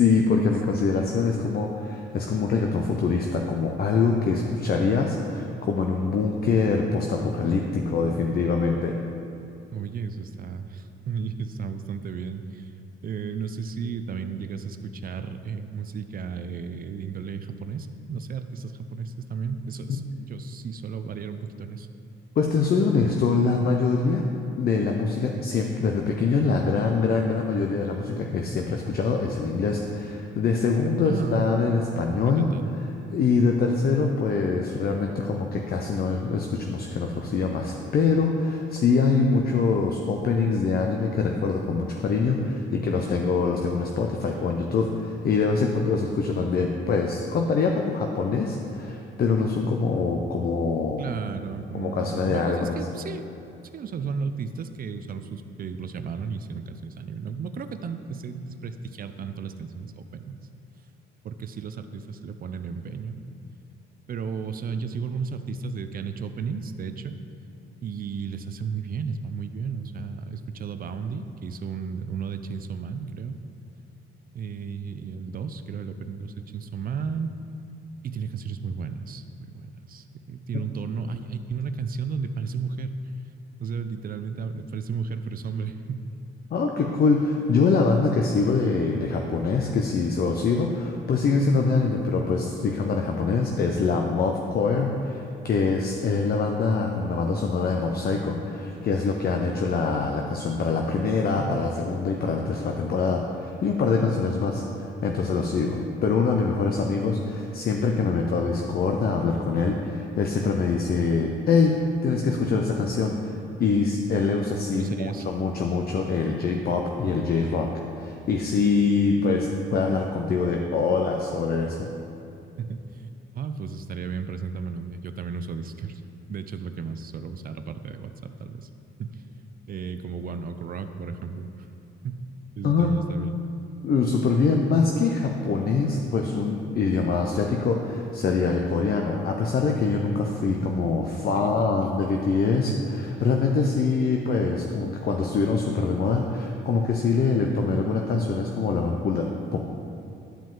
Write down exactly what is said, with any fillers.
Sí, porque a mi consideración es como, es como un reggaetón futurista, como algo que escucharías como en un búnker postapocalíptico, definitivamente. Oye, eso está, está bastante bien. Eh, no sé si también llegas a escuchar eh, música eh, de índole japonés, no sé, artistas japoneses también. Eso es- yo sí suelo variar un poquito en eso. Pues te soy honesto, la mayoría de la música, siempre desde pequeño, la gran, gran, gran mayoría de la música que siempre he escuchado es en inglés. De segundo es la en Me español. encanta. Y de tercero, pues realmente como que casi no escucho música en otros idiomas. Pero sí hay muchos openings de anime que recuerdo con mucho cariño y que los tengo, los tengo en Spotify o en YouTube. Y de vez en cuando los escucho también. Pues contaría como japonés, pero no son como, como, Claro. como canciones de Claro, es que animes. sí, sí, o sea, son artistas que usaron sus, que los llamaron y hicieron canciones anime. No, no creo que tanto se desprestigiar tanto las canciones openings, porque sí los artistas sí le ponen empeño. Pero, o sea, yo sigo algunos artistas de, que han hecho openings, de hecho, y les hace muy bien, les va muy bien. O sea, he escuchado a Boundy, que hizo un- uno de Chainsaw Man, creo. Eh, el dos creo, el opening dos de Chainsaw Man. Y tiene canciones muy buenas, muy buenas. Eh, tiene un tono, hay, hay- tiene una canción donde parece mujer. O sea, literalmente habla- parece mujer, pero es hombre. Ah, qué cool. Yo la banda que sigo de, de japonés, que sí solo sigo, pues sigue siendo de anime, pero pues fijando en japonés, es la Mob Choir, que es eh, la banda, una banda sonora de Mob Psycho, que es lo que han hecho la, la canción para la primera, para la segunda y para la tercera temporada, y un par de canciones más. Entonces lo sigo. Pero uno de mis mejores amigos, siempre que me meto a Discord a hablar con él, él siempre me dice, hey, tienes que escuchar esta canción. Y él le gusta ¿Cuál así sería mucho, eso? mucho, mucho el J-pop y el J-rock. Y sí, pues puede hablar contigo de horas sobre eso. Ah, pues estaría bien, preséntamelo. Yo también uso Discord. De hecho, es lo que más suelo usar, aparte de WhatsApp, tal vez. Eh, como One Ok Rock, por ejemplo. Eso también está Ah, bien. eh, súper bien. Más que japonés, pues un idioma asiático sería el coreano. A pesar de que yo nunca fui como fan de B T S, realmente sí, pues como que cuando estuvieron súper de moda, como que sí le, le tomé algunas canciones como la muy cool.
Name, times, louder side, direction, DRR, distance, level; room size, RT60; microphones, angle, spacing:
voice 1, 0.0-9.0 22.4-24.2 24.6-32.5 32.8-51.0 51.7-52.8 86.5-117.7 118.0-121.9 132.6-133.0 133.8-149.6, left 4 dB, 50° left, 2 dB, 0.6 m, -24 dB
voice 2, 9.7-12.7 13.0-21.9 31.0-31.5 31.9-32.7 51.0-53.3 53.7-60.3 61.2-63.2 64.1-67.2 67.8-73.4 74.3-77.3 78.0-83.0 83.6-86.1 100.9-101.7 114.8-115.3 122.6-126.0 126.3-128.7 129.0-131.7 132.0-132.3 132.6-133.4 141.4-141.8 142.7-142.8, right 6 dB, 45° right, 9 dB, 0.5 m, -34 dB
11.5 x 5.1 x 3.7 m, 2.7 s
cardioid pair, 90°, 20 cm